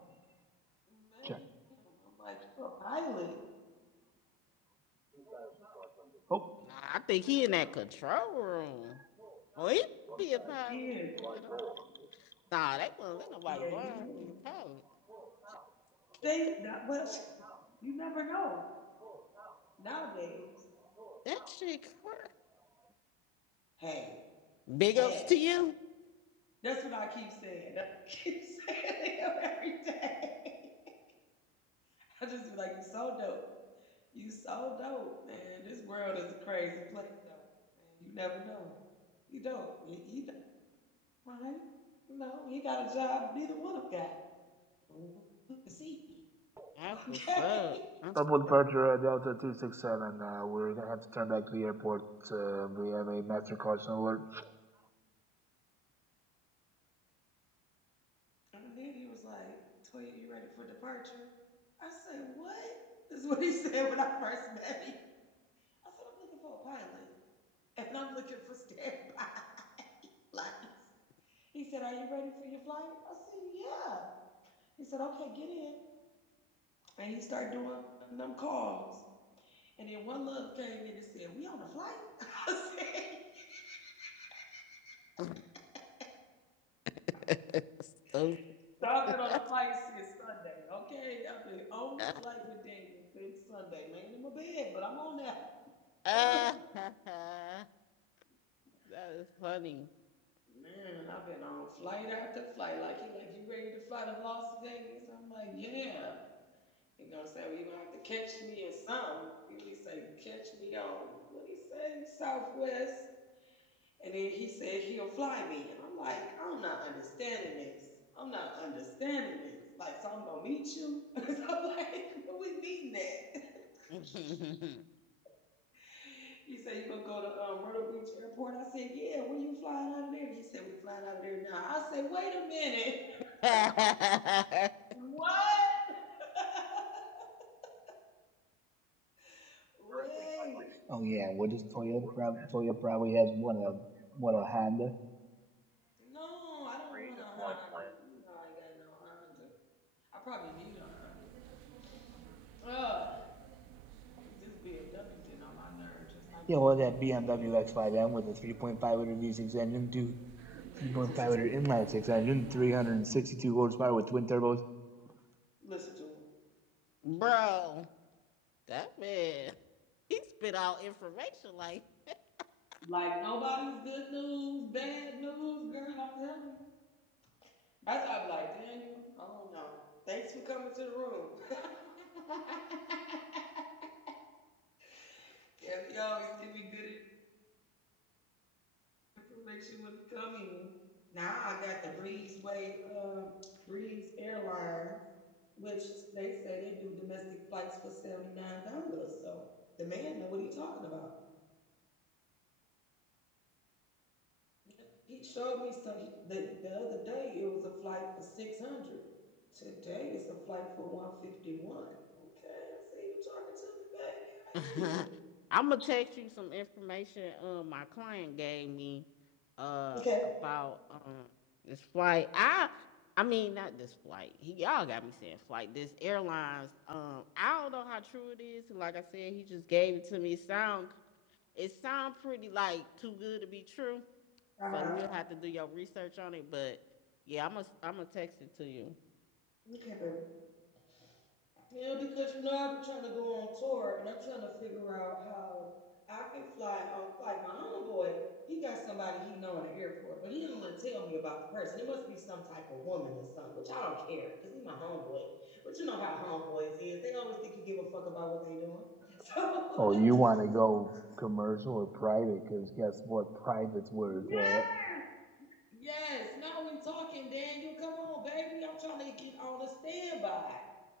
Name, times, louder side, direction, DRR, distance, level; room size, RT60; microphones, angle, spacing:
voice 1, 0.9-1.5 1.8-3.4 10.7-11.1 13.5-14.4 16.2-17.2 17.8-18.6 19.8-20.5 23.8-24.2 25.0-25.3 26.6-30.5 32.1-33.4 34.1-37.4 37.8-38.7 39.3-40.3 41.3-41.7 42.1-44.2 44.9-45.2 45.5-46.2 46.9-47.8 58.5-59.6 59.9-61.3 61.8-62.8 63.1-65.0 65.8-67.1 67.8-69.9 70.3-70.6 71.3-74.1 74.8-75.9 77.0-79.0 79.4-85.1 85.7-86.1 88.1-88.4 88.8-95.4 96.1-96.4 98.8-99.1 100.5-106.2 107.0-113.0 113.4-113.6 114.0-117.8 118.1-124.4 125.7-133.6 134.9-138.0 139.2-140.7 146.0-149.5 150.1-151.3 151.8-152.2 152.6-153.2 154.2-157.5 160.9-161.4 165.6-166.2 172.8-176.6 177.4-177.5 177.8-179.8 180.1-184.2 184.8-187.0 189.2-190.7 191.1-195.0 195.6-199.5 199.8-201.1 204.8-209.1 209.5-215.0 219.9-220.3 234.6-235.1 239.7-240.3 240.9-241.2 241.6-245.7 246.1-260.4 264.1-265.0 265.7-270.7, left 2 dB, 20° left, 0 dB, 2.4 m, -41 dB
voice 2, 5.3-6.4 9.2-9.6 10.3-10.5 11.2-12.1 13.2-13.3 13.5-13.6 15.1-15.7 19.0-19.6 21.0-21.5 46.6-47.0 48.2-54.5 139.9-140.0 140.4-140.6 140.9-143.9 144.1-144.9 146.9-147.9 156.5-160.1 160.4-164.6 259.8-260.9 261.2-264.6, right 2 dB, 10° right, 11 dB, 0.6 m, -33 dB
voice 3, 6.7-9.0 9.6-9.9 10.2-10.9 11.3-11.5 12.5-14.8 21.3-22.3 24.7-25.8 46.8-47.8 48.0-48.1 48.5-48.6 85.2-85.4 87.3-87.9 88.1-88.4 89.3-89.4 92.0-92.1 96.0-97.7 98.9-99.9 123.9-124.8 133.4-134.7 167.0-167.9 168.7-169.6 170.1-172.2 214.5-215.1 215.5-219.0 219.6-220.0 220.4-221.3 221.7-222.8 223.2-230.9 231.6-234.0 234.7-236.8 237.3-239.0, left 19 dB, 75° left, 19 dB, 0.6 m, -35 dB
sound 1, 150.4-163.3, right 10 dB, 70° right, 1.2 m, -52 dB
24.5 x 14.0 x 2.7 m, 1.3 s
supercardioid pair, 125°, 31 cm